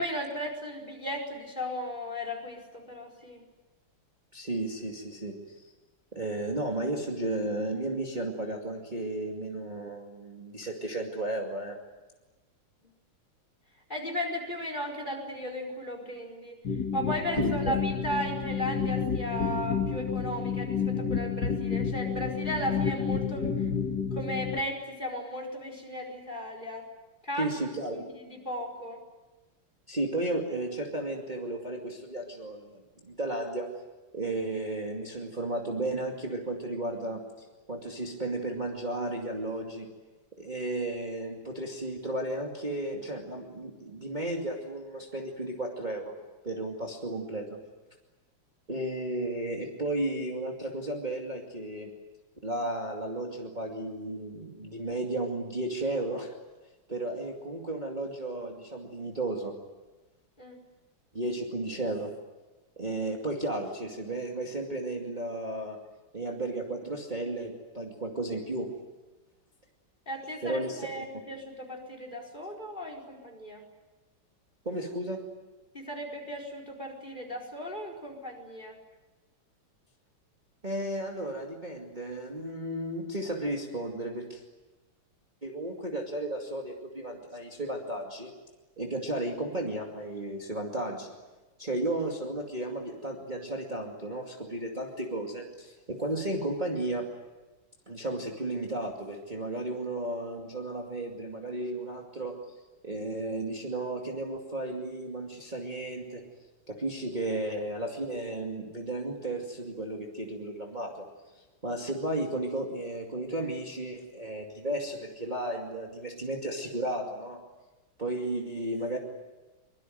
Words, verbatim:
Meno il prezzo del biglietto, diciamo, era questo, però sì. Sì, sì, sì, sì. Eh, no, ma io so, già- i miei amici hanno pagato anche meno di settecento euro, eh. E dipende più o meno anche dal periodo in cui lo prendi. Ma poi penso la vita in Thailandia sia più economica rispetto a quella del Brasile. Cioè il Brasile alla fine è molto, come prezzi siamo molto vicini all'Italia. Sì, sì, Cambi chiaro. di, di poco. Sì, poi io eh, certamente volevo fare questo viaggio in Thailandia e mi sono informato bene anche per quanto riguarda quanto si spende per mangiare, gli alloggi. E potresti trovare anche, cioè, la- di media tu non spendi più di quattro euro per un pasto completo. E, e poi un'altra cosa bella è che là l'alloggio lo paghi di media un dieci euro, però è comunque un alloggio, diciamo, dignitoso, Mm. dieci quindici euro. E poi chiaro, cioè, se vai, vai sempre nel- negli alberghi a quattro stelle paghi qualcosa in più, E a te però sarebbe onestamente... piaciuto partire da solo o in compagnia? Come scusa? Ti sarebbe piaciuto partire da solo o in compagnia? Eh, allora, dipende, Mm, non ti saprei rispondere perché comunque viaggiare da soli ha i propri vant- ha i suoi vantaggi e viaggiare in compagnia ha i suoi vantaggi. Cioè io sono uno che ama via- ta- viaggiare tanto, no? Scoprire tante cose e quando sei in compagnia, diciamo, sei più limitato perché magari uno un giorno ha la febbre, magari un altro eh, dice no, che andiamo a fare lì, ma non ci sta niente. Capisci che alla fine vedrai un terzo di quello che ti eri programmato. Ma se vai con i, co- eh, con i tuoi amici è diverso perché là il divertimento è assicurato, no? Poi magari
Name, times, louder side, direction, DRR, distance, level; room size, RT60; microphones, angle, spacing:
voice 1, 0.0-3.4 13.9-16.6 16.9-23.7 24.1-26.9 27.2-27.5 27.9-29.0 60.4-60.6 70.1-73.6 75.7-78.8, equal, 20° left, 3 dB, 4.8 m, -36 dB
voice 2, 4.3-5.7 6.1-11.8 17.4-17.8 27.4-28.1 29.9-33.7 34.1-39.9 40.3-46.2 46.4-47.6 48.7-51.9 52.4-56.4 56.9-59.5 61.1-62.1 62.8-65.8 66.1-68.7 70.4-71.0 74.6-75.2 80.6-84.4 85.4-88.3 88.8-91.1 91.6-97.1 97.9-102.3 102.8-106.2 106.7-111.0 111.3-117.4 118.0-119.0, right 1 dB, 20° right, 0 dB, 2.5 m, -34 dB
sound 1, 16.6-24.6, left 6 dB, 45° left, 2.3 m, -30 dB
24.5 x 22.5 x 9.3 m, 1.1 s
omnidirectional pair, 2.4 m